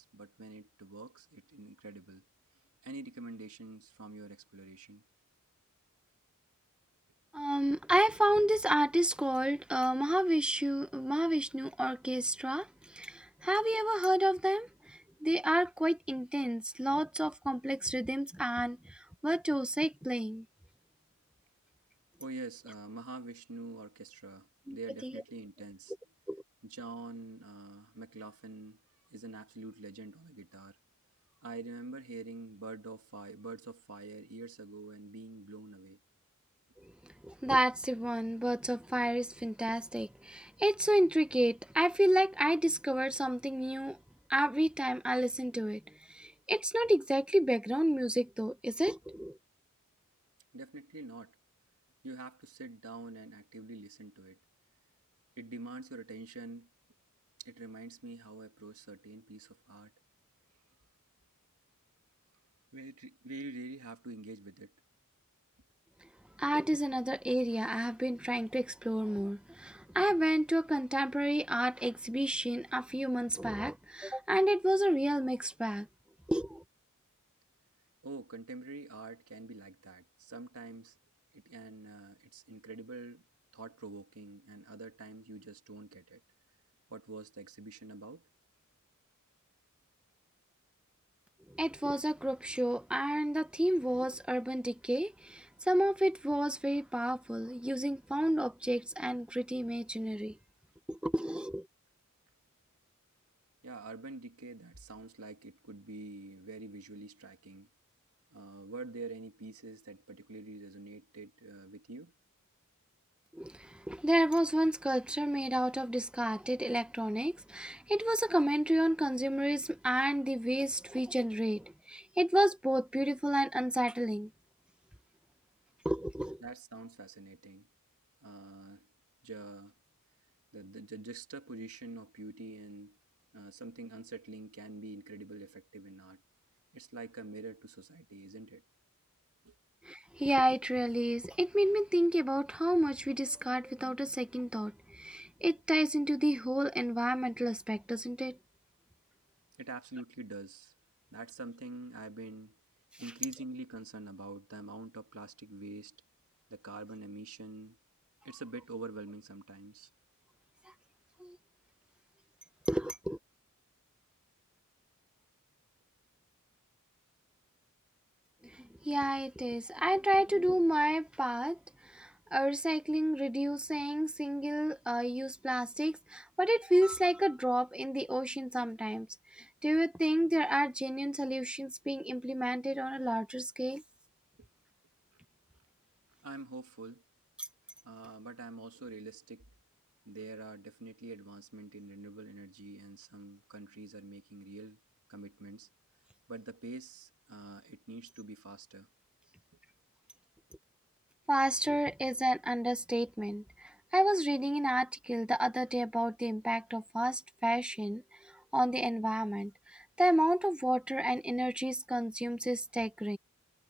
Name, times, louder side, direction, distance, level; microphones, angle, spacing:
voice 1, 0.0-2.2 2.8-5.0 7.4-7.5 22.2-26.0 26.6-28.8 29.1-30.8 31.4-36.0 50.5-51.4 52.0-54.4 55.4-56.7 57.4-59.9 62.7-64.7 78.0-81.0 81.3-83.2 83.5-86.2 86.9-88.3 103.6-107.7 108.3-112.1 126.4-127.7 128.2-128.9 129.2-129.7 130.5-133.0 133.3-136.2 136.7-138.6 139.4-139.6 149.6-150.7 151.1-152.6 153.0-156.0 156.5-157.8 158.2-159.9 184.4-184.5 186.2-187.0 187.8-189.4 190.1-194.8 195.1-195.7 196.3-198.9, right 3 dB, 80° right, 2.2 m, -46 dB
voice 2, 7.3-12.7 12.9-19.0 19.2-20.4 24.7-24.8 25.0-25.1 26.3-26.4 37.2-44.0 44.3-45.8 46.1-49.4 66.4-75.9 76.3-76.6 91.5-100.4 100.9-101.7 113.3-124.3 125.8-126.4 139.9-148.4 161.2-161.4 162.7-163.2 168.6-171.6 171.9-179.1 179.4-183.8 201.3-203.4 203.9-208.0 208.5-213.2, right 1 dB, 5° right, 0.8 m, -30 dB
head